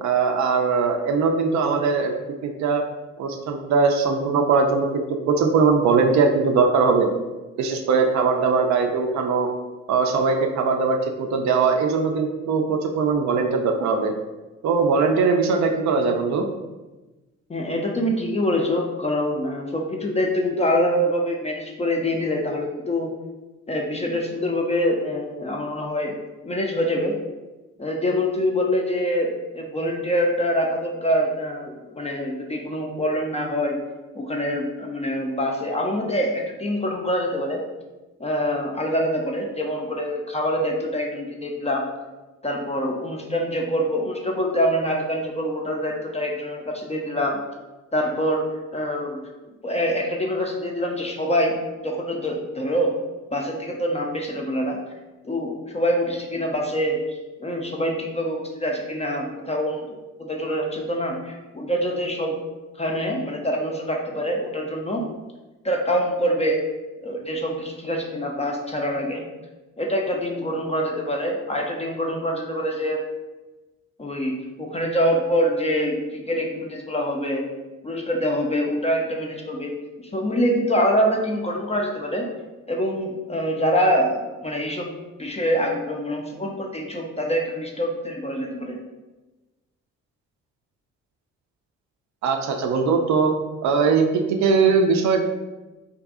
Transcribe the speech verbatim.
আহ, আর এমনিও কিন্তু আমাদের পিকনিকটা অনুষ্ঠানটা সম্পূর্ণ করার জন্য কিন্তু প্রচুর পরিমাণ ভলেন্টিয়ার কিন্তু দরকার হবে। বিশেষ করে খাবার দাবার গাড়িতে উঠানো, আহ, সবাইকে খাবার দাবার ঠিক মতো দেওয়া, এই জন্য কিন্তু প্রচুর পরিমাণ ভলেন্টিয়ার দরকার হবে। তো ভলেন্টিয়ারের বিষয়টা কি করা যায় বন্ধু? হ্যাঁ, এটা তুমি ঠিকই বলেছো। কারণ আহ, সবকিছুর দায়িত্ব কিন্তু আলাদা আলাদা ভাবে ম্যানেজ করে দিয়ে দিলে তাহলে কিন্তু আহ, বিষয়টা সুন্দরভাবে আহ, আমার মনে হয় ম্যানেজ হয়ে যাবে। আহ, যেমন তুমি বললে যে ভলেন্টিয়ারটা রাখা দরকার, আহ, মানে যদি কোনো প্রবলেম না হয় ওখানে, আহ, মানে বাসে আমার মতে একটা টিম গঠন করা যেতে পারে। আহ আলাদা আলাদা করে, যেমন করে খাবারের দায়িত্বটা একজনকে দিয়ে দিলাম। তারপর অনুষ্ঠান যে করব, অনুষ্ঠান বলতে আমরা নাচ গান যে করবো ওটার দায়িত্বটা একজনের কাছে দিয়ে দিলাম। তারপর আহ, এ- একটা টিমের কাছে দিয়ে দিলাম যে সবাই যখন দ- ধরো বাসের থেকে তো নামবে ছেলেপেলারা, তো সবাই উঠেছে কিনা বাসে, উম, সবাই ঠিকভাবে উপস্থিত আছে কিনা, কোথাও অন্য কোথাও চলে যাচ্ছে তো না, ওটা যাতে সবখানে মানে তারা নজর রাখতে পারে ওটার জন্য তারা কাউন্ট করবে, আহ, যে সবকিছু ঠিক আছে কিনা বাস ছাড়ার আগে। এটা একটা টিম গঠন করা যেতে পারে। আর একটা টিম গঠন করা যেতে পারে যে ওই ওখানে যাওয়ার পর যে ক্রিকেট অ্যাক্টিভিটিস গুলো হবে, পুরস্কার দেওয়া হবে, ওটা একটা ম্যানেজ করবে। সব মিলিয়ে কিন্তু আলাদা আলাদা টিম গঠন করা যেতে পারে। এবং আহ, যারা মানে এইসব বিষয়ে আগ- মানে অংশগ্রহণ করতে ইচ্ছুক তাদের একটা লিস্ট আউট তৈরি করা যেতে পারে। আচ্ছা আচ্ছা বন্ধু, তো আহ, এই পিকনিকের বিষয়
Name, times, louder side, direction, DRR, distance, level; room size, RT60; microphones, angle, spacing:
voice 1, 0.0-2.1 2.4-2.8 3.2-7.1 7.6-9.5 9.9-14.1 14.6-16.5 92.2-93.3 93.6-95.3, right 4 dB, 50° right, 4 dB, 0.4 m, -20 dB
voice 2, 17.5-23.1 23.7-26.2 26.4-27.1 27.8-29.3 29.5-33.8 34.2-37.6 38.2-41.9 42.4-47.4 47.9-48.5 48.7-49.2 49.6-51.5 51.8-52.9 53.3-54.8 55.3-57.0 57.4-59.9 60.2-62.3 62.8-65.1 65.6-66.6 67.0-69.2 69.8-73.0 74.0-77.5 77.8-82.3 82.7-84.9 85.2-88.8, equal, 20° left, 0 dB, 0.4 m, -25 dB
2.5 x 2.5 x 2.4 m, 1.1 s
hypercardioid pair, 40°, 37 cm